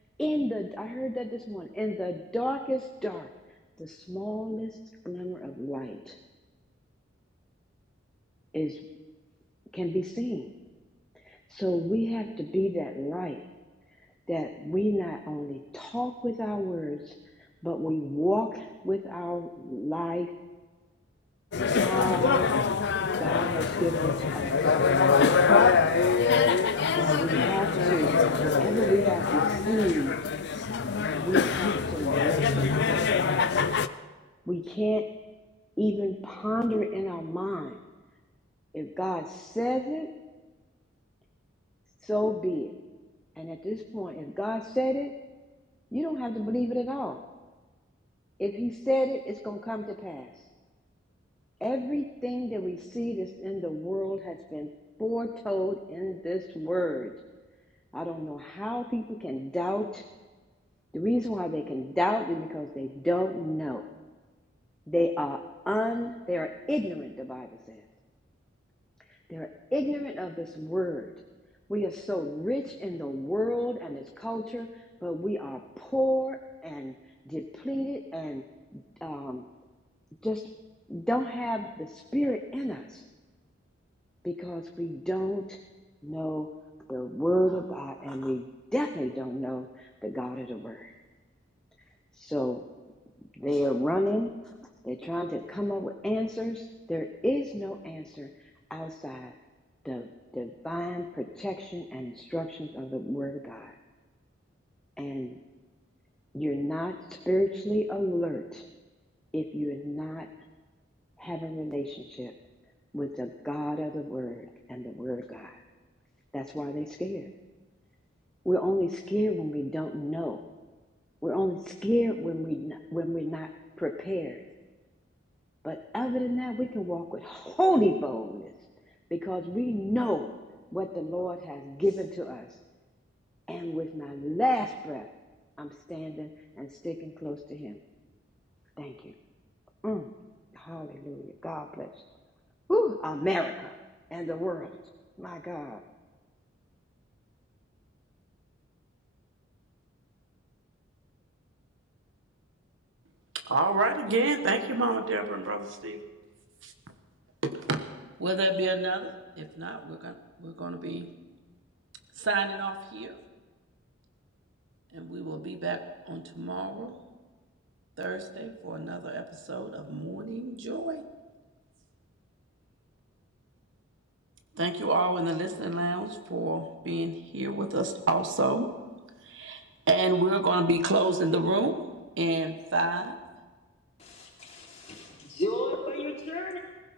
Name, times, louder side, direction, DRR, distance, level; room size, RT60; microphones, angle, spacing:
voice 1, 0.2-3.3 3.8-4.8 5.0-6.2 8.5-8.8 9.7-10.5 11.1-13.4 14.3-20.3 21.7-22.5 23.2-24.8 26.9-30.3 31.1-33.0 34.5-35.0 35.8-37.8 38.7-40.1 42.0-42.7 43.4-45.1 45.9-47.2 48.4-50.4 51.6-54.7 55.0-57.1 57.9-60.0 60.9-63.9 64.9-65.4 65.7-67.8 69.1-71.1 71.7-76.4 76.6-76.9 77.3-78.4 78.7-79.5 80.2-80.5 80.9-83.0 84.2-85.6 86.0-86.5 86.9-88.5 88.7-90.9 92.1-92.6 93.4-94.3 94.8-98.3 98.7-99.3 99.8-100.1 100.3-103.8 105.0-105.3 106.3-108.7 109.3-110.3 111.2-112.3 112.9-115.6 116.3-117.3 118.4-120.4 121.2-123.5 123.8-124.4 125.6-128.5 129.1-130.3 130.7-132.5 133.5-135.1 135.6-136.3 136.6-137.8 138.8-139.1 139.8-140.1 140.5-142.0 142.7-143.7 144.1-144.8 145.2-145.8, equal, 5° left, 3 dB, 0.7 m, -31 dB
sound 1, 21.5-33.9, left 5 dB, 60° left, 0.5 m, -24 dB
voice 2, 153.3-156.0 156.6-156.7 157.4-157.8 158.2-159.1 159.4-161.1 162.2-163.2 164.9-165.8 166.0-166.9 168.0-171.0 174.5-178.7 179.2-181.8 182.2-183.2, right 2 dB, 75° right, 7 dB, 1.3 m, -29 dB
voice 3, 184.0-186.6, left 1 dB, 35° left, -2 dB, 3.3 m, -34 dB
20.5 x 16.0 x 4.3 m, 1.3 s
head